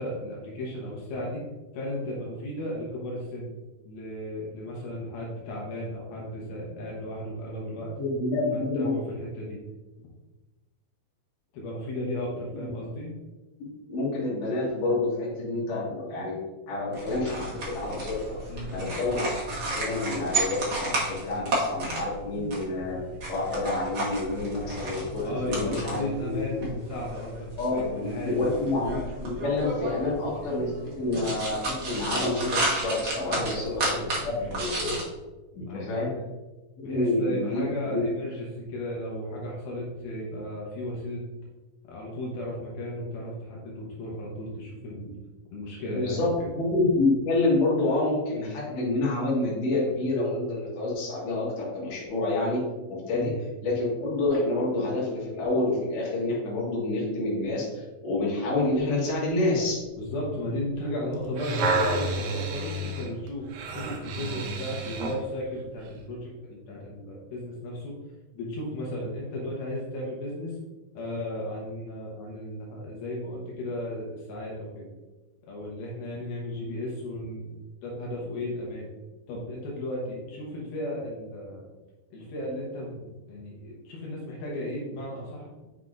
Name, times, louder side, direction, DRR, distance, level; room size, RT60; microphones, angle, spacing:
voice 1, 0.0-1.4 1.7-3.5 3.9-7.9 8.8-9.6 11.5-13.1 18.5-18.9 25.2-28.5 33.2-34.6 35.7-36.1 36.8-41.2 41.9-45.2 45.5-46.8 53.1-53.3 60.0-63.5 63.7-68.0 68.3-70.6 70.9-74.9 75.5-77.6 77.8-78.9 79.3-81.7 82.1-85.5, left 1 dB, 85° left, -4 dB, 3.0 m, -35 dB
voice 2, 8.0-9.0 13.6-16.4 16.7-18.4 18.7-19.3 19.7-23.0 23.3-26.4 27.6-34.9 35.5-36.1 36.8-37.6 37.9-38.0 45.9-52.6 52.9-53.3 53.6-59.8, left 2 dB, 60° left, -6 dB, 3.2 m, -28 dB
sound 1, 16.9-35.0, right 2 dB, 60° right, 1.1 m, -33 dB
sound 2, 61.1-65.2 65.9-66.0, right 2 dB, 75° right, 2.3 m, -30 dB
7.0 x 5.8 x 2.5 m, 1.2 s
omnidirectional pair, 4.3 m